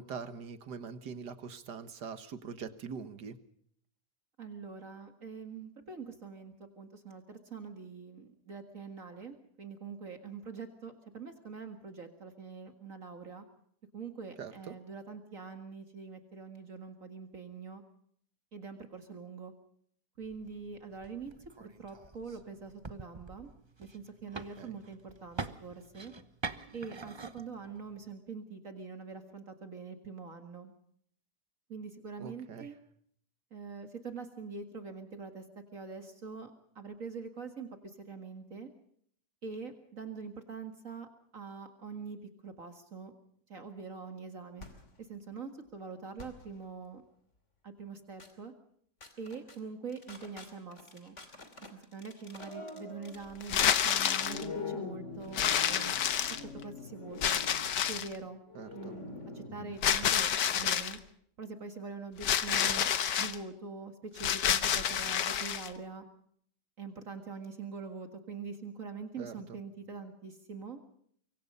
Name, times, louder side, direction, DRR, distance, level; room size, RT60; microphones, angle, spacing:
voice 1, 0.0-3.4 14.4-14.7 24.3-24.8 32.2-32.7 58.5-58.9 69.2-69.3, right 6 dB, 75° right, 11 dB, 2.0 m, -43 dB
voice 2, 4.4-13.4 13.9-17.8 18.5-19.5 20.2-21.3 21.6-23.5 23.8-26.1 26.7-30.7 31.7-32.8 33.5-35.4 35.7-38.7 39.4-41.1 41.3-43.1 43.5-44.7 45.1-47.0 47.6-48.5 49.2-51.2 51.7-55.9 56.4-57.4 57.9-58.4 58.7-61.0 61.4-66.0 66.8-70.8, right 5 dB, 50° right, 6 dB, 2.2 m, -44 dB
sound 1, 20.2-28.2, right 3 dB, 25° right, 0.6 m, -46 dB
sound 2, 44.6-44.9 46.2-46.5 48.2-48.3 49.0-49.6 49.9-59.8, left 4 dB, 45° left, 3.1 m, -45 dB
Paper Bag Crunching, 53.4-54.4 55.3-56.6 57.2-58.2 59.8-61.0 62.2-63.3 64.2-65.7, left 9 dB, 85° left, 1.7 m, -29 dB
25.0 x 23.0 x 5.5 m, 0.65 s
omnidirectional pair, 1.8 m